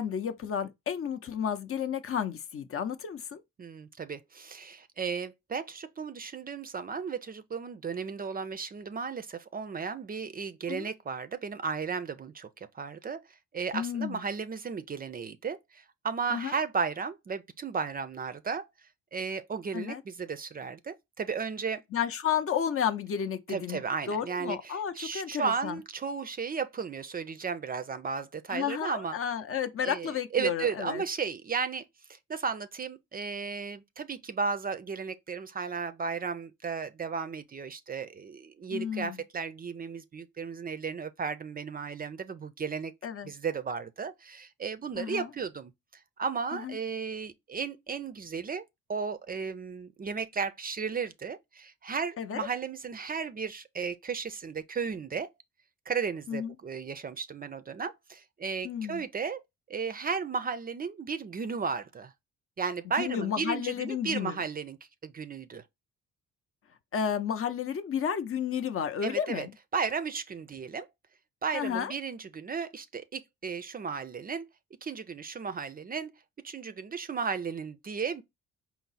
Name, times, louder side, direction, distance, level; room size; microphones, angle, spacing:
voice 1, 0.0-3.4 10.7-10.9 13.7-14.2 16.3-16.5 19.7-20.0 21.9-23.8 24.1-25.8 28.5-31.0 38.7-39.2 43.0-43.3 45.0-45.3 46.5-46.7 52.2-52.5 56.3-56.5 58.6-59.0 63.0-64.4 66.9-69.5 71.5-71.9, left 8 dB, 50° left, 0.6 m, -32 dB
voice 2, 3.6-13.2 13.5-18.7 19.1-21.8 23.5-29.2 29.8-42.9 43.2-48.6 48.9-55.3 55.9-59.4 59.7-62.1 62.6-64.8 65.0-65.6 69.0-69.5 69.7-70.9 71.4-74.4 74.8-76.1 76.4-78.2, right 5 dB, 30° right, 0.4 m, -34 dB
4.4 x 2.0 x 3.9 m
cardioid pair, 90°, 30 cm